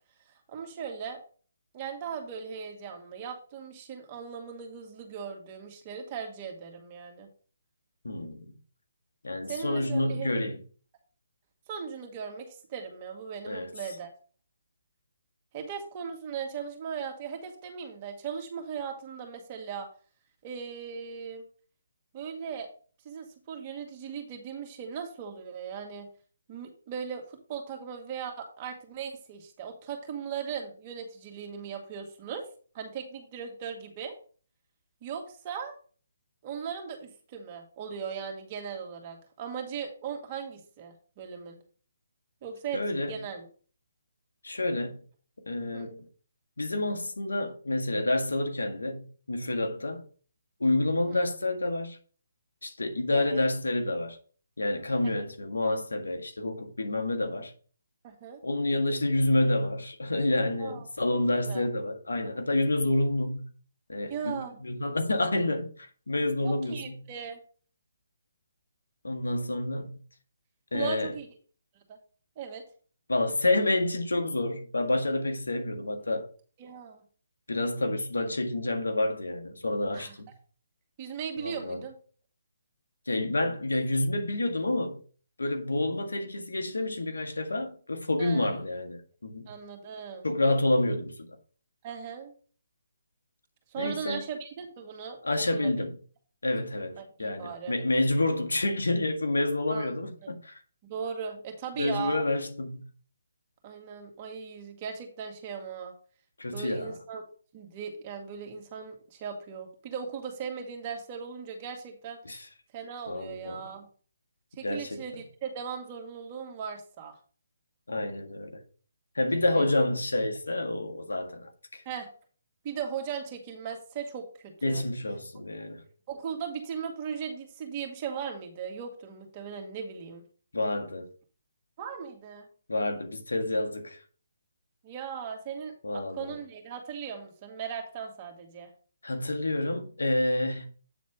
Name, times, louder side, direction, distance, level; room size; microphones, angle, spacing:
voice 1, 0.5-1.2 1.7-7.3 9.5-10.4 11.7-14.1 15.5-19.9 20.4-21.5 22.1-22.7 23.0-26.1 26.5-32.4 32.7-34.1 35.0-35.7 36.4-41.6 42.4-43.5 45.7-45.9 51.1-51.2 53.1-53.4 55.0-55.2 58.0-58.4 60.6-60.9 61.4-61.7 64.1-64.6 66.4-67.4 70.7-71.3 71.9-72.0 72.4-72.6 76.6-77.0 79.9-80.1 81.0-82.0 88.2-88.5 89.5-90.3 91.8-92.3 93.7-95.9 97.0-97.8 99.7-99.9 100.8-102.2 103.6-105.9 106.5-107.2 107.5-112.2 112.7-113.9 114.6-117.2 119.5-119.7 121.9-122.1 122.6-124.8 126.1-130.2 131.8-132.5 134.8-138.7, right 7 dB, 30° right, 2.0 m, -38 dB
voice 2, 8.0-8.5 9.2-10.6 13.5-13.7 42.7-43.1 44.4-45.0 45.4-46.1 46.6-50.0 50.6-52.0 52.6-54.2 54.6-57.5 58.4-63.5 63.9-67.1 69.0-70.0 70.7-71.1 73.1-76.3 77.5-80.3 81.4-81.8 83.1-85.0 85.4-89.5 90.2-91.3 93.8-94.2 95.2-96.0 96.4-100.6 101.8-102.8 106.4-106.9 112.2-112.5 113.1-113.6 114.6-115.0 117.9-118.6 119.1-121.8 124.6-125.8 130.5-131.1 132.7-134.0 135.8-136.4 139.0-140.7, left 2 dB, 85° left, 1.7 m, -29 dB
9.1 x 4.1 x 4.9 m
figure-of-eight pair, 145°, 0 cm